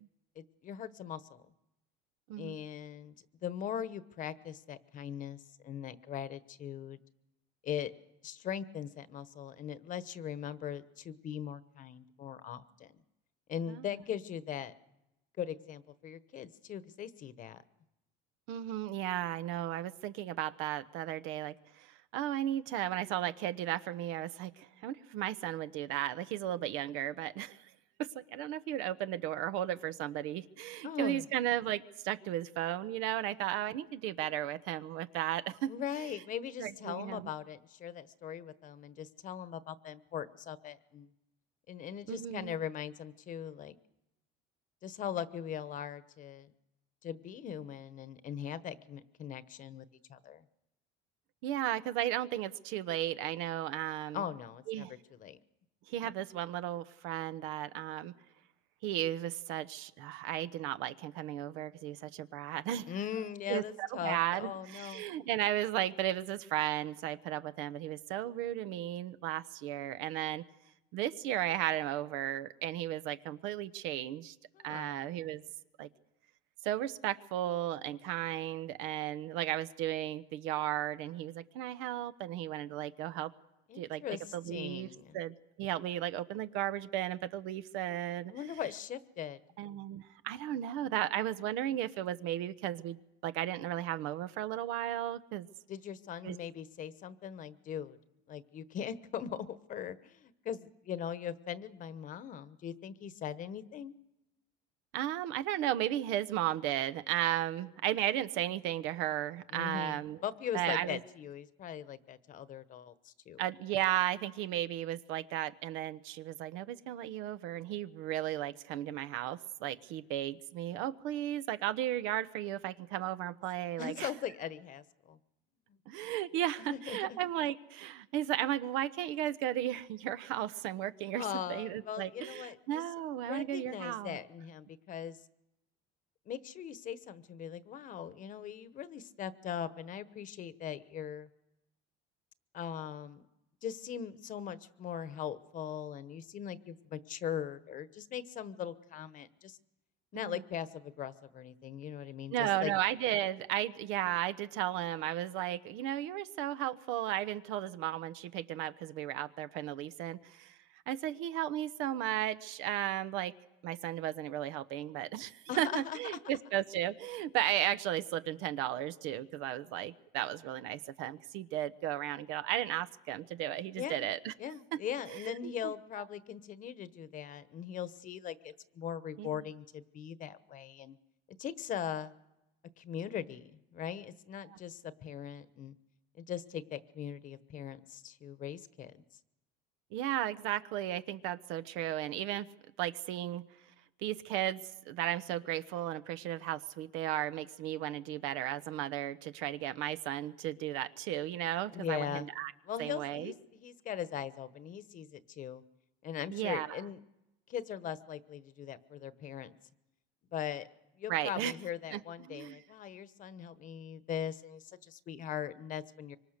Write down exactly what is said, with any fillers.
it your heart's a muscle. Mhm. And the more you practice that kindness and that gratitude, it strengthens that muscle and it lets you remember to be more kind more often. And that Ah. gives you that good example for your kids too, because they see that. Mhm, yeah, I know, I was thinking about that the other day, like, "Oh, I need to" when I saw that kid do that for me, I was like, "I wonder if my son would do that." Like, he's a little bit younger, but I was like, "I don't know if he would open the door or hold it for somebody," 'cause he's Oh, kind of, like, stuck to his phone, you know, and I thought, "Oh, I need to do better with him with that." right. Maybe just tell Correcting them him. about it and share that story with them and just tell them about the importance of it. And, and, and it just kind Mhm. of reminds them too, like, just how lucky we all are to to be human and, and have that commu- connection with each other. Yeah, 'cause I don't think it's too late. I know, um, Oh no, it's he never too late. he had this one little friend that, um he was such I did not like him coming over because he was such a brat. Mm, He yeah, was that's so tough. bad, Oh no. and I was like but it was his friend, so I put up with him, but he was so rude and mean last year, and then this year I had him over, and he was, like, completely changed. Huh. Uh, he was, like, so respectful and kind, and, like, I was doing the yard, and he was like, "Can I help?" And he wanted to, like, go help do like, pick up the leaves, Interesting. and he helped me, like, open the garbage bin and put the leaves in. I wonder what shifted. And I don't know that I was wondering if it was maybe because we like, I didn't really have him over for a little while 'cause Did your he son was maybe say something like, "Dude, like, you can't come over because you know, you offended my mom." Do you think he said anything? um, I don't know, maybe his mom did. Um, I mean, I didn't say anything to her, Mhm. um, Well, if he but was like I was that to you, he's probably like that to other adults too. uh, yeah, I think he maybe was like that, and then she was like, "Nobody's gonna let you over," and he really likes coming to my house, like, he begs me, "Oh, please, like, I'll do your yard for you if I can come over and play," It like sounds like Eddie Haskell. yeah, I'm like he's like I'm like, "Why can't you guys go to your your house? I'm working or something." Aw, It's well, like, you know what? Just "No, I wanna go to your recognize house." that in him because make sure you say something to me like, "Wow, you know, you really stepped up and I appreciate that you're um just seem so much more helpful and you seem like you've matured," or just make some little comment, just not like Mhm. passive aggressive or anything, you know what I mean? Just No, like, no, I did. I d yeah, I did tell him. I was like, "You know, you were so helpful." I even told his mom when she picked him up because we were out there putting the leaves in. I said, "He helped me so much." Um, like, my son wasn't really helping, but he was supposed to. But I actually slipped him ten dollars too because I was like, that was really nice of him because he did go around and get all I didn't ask him to do it, he just did yeah, it. yeah, yeah. And then he'll probably continue to do that and he'll see like it's more Yeah. rewarding to be that way. And it takes a, a community, right? It's not just a parent, and it does take that community of parents to raise kids. Yeah, exactly. I think that's so true, and even f like, seeing these kids that I'm so grateful and appreciative how sweet they are, makes me wanna do better as a mother to try to get my son to do that too, you know, because I want him Yeah. to act Well, the same he'll s- way. he's he's got his eyes open. He sees it too. And I'm sure Yeah, and kids are less likely to do that for their parents. But you'll right. probably hear that one day like, "Wow, your son helped me this and he's such a sweetheart." And that's when you're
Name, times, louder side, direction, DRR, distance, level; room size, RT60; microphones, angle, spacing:
voice 1, 0.4-1.4 2.4-3.1 3.4-7.0 7.6-7.9 8.2-12.9 13.5-14.7 15.4-17.6 30.8-31.2 35.7-41.1 41.7-43.8 44.8-46.5 47.0-50.4 54.1-55.4 62.9-65.0 74.5-75.0 83.7-85.2 88.3-89.4 95.7-98.0 98.3-103.9 109.5-113.4 123.8-125.2 126.7-127.2 131.1-132.8 133.2-135.2 136.3-141.3 142.5-143.2 143.6-149.6 150.1-152.7 165.5-166.2 173.7-174.1 174.4-181.0 181.4-182.1 182.8-185.8 186.2-189.0 201.7-202.3 202.7-205.6 206.0-207.0 207.5-209.6 210.3-210.7 211.0-216.2, left 9 dB, 40° left, 14 dB, 1.1 m, -40 dB
voice 2, 18.5-27.6 28.0-35.7 36.6-37.3 42.1-42.6 51.4-54.2 54.7-54.9 55.9-58.1 58.8-62.9 63.5-70.4 70.9-74.3 74.6-75.4 75.8-75.9 76.6-83.3 83.8-84.0 84.3-84.9 85.1-88.3 89.6-93.0 93.2-95.5 96.2-96.4 104.9-110.2 110.5-111.0 113.4-124.1 125.9-134.2 150.1-150.4 152.3-160.6 160.9-163.3 163.6-174.3 174.7-174.8 175.1-175.3 175.6-175.7 179.2-179.4 184.5-184.6 189.9-192.5 192.8-193.4 194.0-202.5 202.8-203.3 206.3-206.8 211.1-211.5 211.9-212.6, right 13 dB, 85° right, 13 dB, 1.1 m, -35 dB
25.0 x 25.0 x 6.6 m, 0.91 s
cardioid pair, 145°, 20 cm